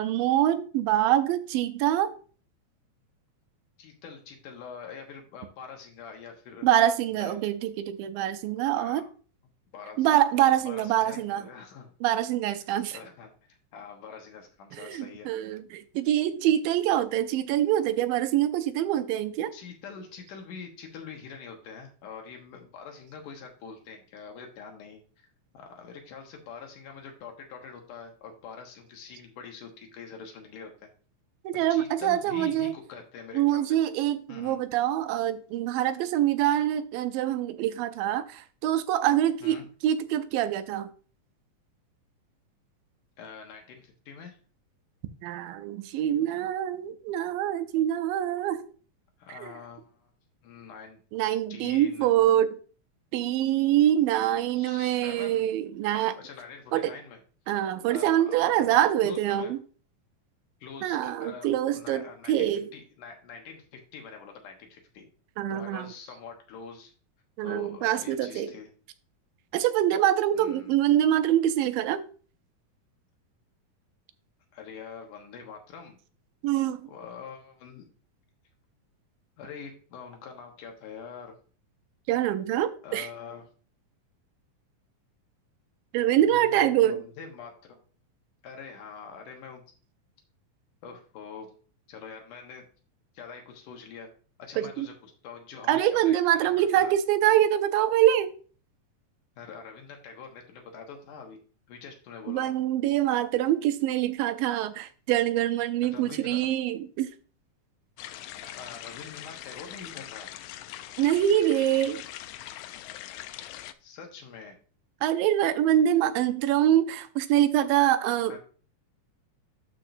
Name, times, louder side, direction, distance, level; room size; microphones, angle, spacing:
voice 1, 0.0-2.1 6.6-9.0 10.0-11.5 12.0-13.0 14.7-19.5 31.4-32.7 33.3-40.9 45.2-48.7 49.4-49.5 51.1-52.6 53.1-56.2 56.7-56.9 57.5-59.6 60.8-62.7 65.4-65.9 67.4-68.5 69.5-72.0 76.4-76.9 82.1-83.1 85.9-87.0 94.6-94.9 95.7-98.3 102.3-107.1 111.0-112.0 115.0-118.4, right 12 dB, 85° right, 2.4 m, -25 dB
voice 2, 3.8-6.7 7.2-7.5 8.7-9.0 9.7-10.1 10.6-11.9 12.9-15.3 19.5-25.0 25.5-30.9 31.7-33.8 34.3-34.6 39.4-39.7 43.2-44.4 49.2-50.1 50.4-51.0 51.5-52.1 54.5-55.5 56.2-57.2 57.9-58.7 59.0-59.5 60.6-65.1 65.5-66.9 67.4-68.7 70.3-70.7 74.5-76.0 76.9-77.9 79.4-81.4 82.8-83.5 86.2-87.8 88.4-89.7 90.8-91.6 91.9-92.6 93.1-94.1 94.4-96.9 99.4-101.4 101.7-102.5 105.9-106.5 108.3-110.3 113.8-114.6 118.3-118.4, left 6 dB, 70° left, 2.7 m, -44 dB
sound 1, 108.0-113.7, left 13 dB, 85° left, 1.7 m, -42 dB
12.0 x 4.6 x 2.6 m
omnidirectional pair, 4.0 m